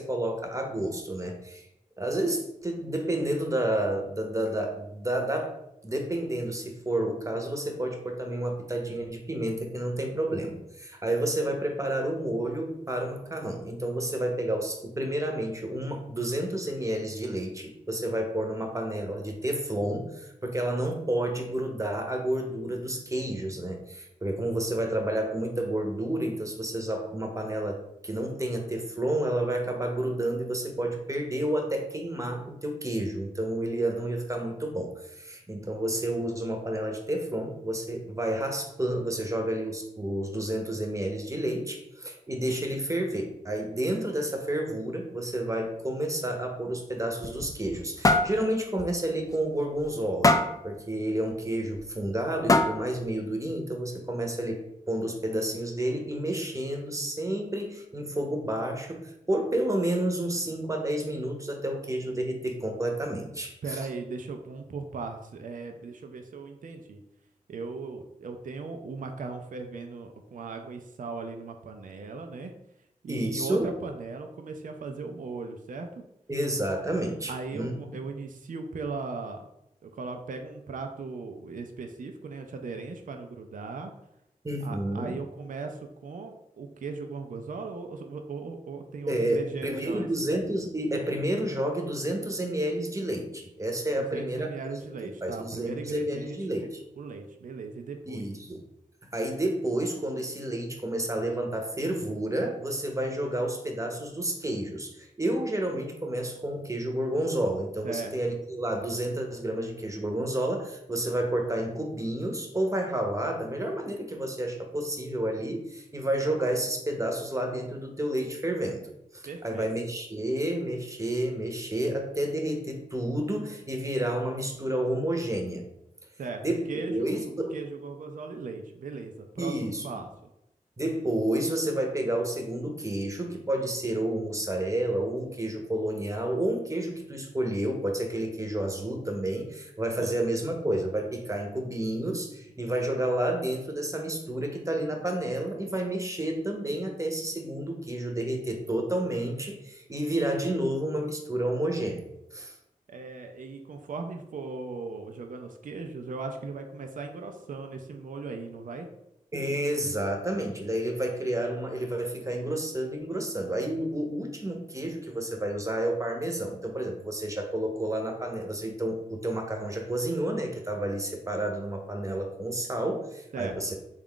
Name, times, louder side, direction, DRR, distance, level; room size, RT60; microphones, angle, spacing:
voice 1, 0.0-1.7 2.0-5.5 5.8-50.3 50.6-63.9 73.1-73.7 76.3-77.9 84.4-85.2 89.1-94.5 95.0-96.8 98.1-98.6 99.0-118.9 119.1-125.6 126.4-127.6 129.4-130.0 130.8-152.0 152.3-152.5 159.3-173.7, right 1 dB, 20° right, 3 dB, 0.8 m, -30 dB
sound 1, 47.0-47.8 48.0-48.4 48.8-48.9 49.3-49.4 50.2-50.6 51.8-51.9 52.5-53.0, left 2 dB, 25° left, 0.4 m, -22 dB
voice 2, 63.6-67.0 67.5-72.5 73.0-76.0 77.3-79.4 79.8-83.9 84.6-90.0 93.9-96.4 97.0-98.2 107.8-108.2 119.2-119.7 126.2-130.1 140.0-140.1 152.9-158.9 163.8-163.9 173.3-173.7, right 4 dB, 70° right, 5 dB, 0.4 m, -38 dB
3.5 x 2.4 x 3.6 m, 0.83 s
cardioid pair, 50°, 14 cm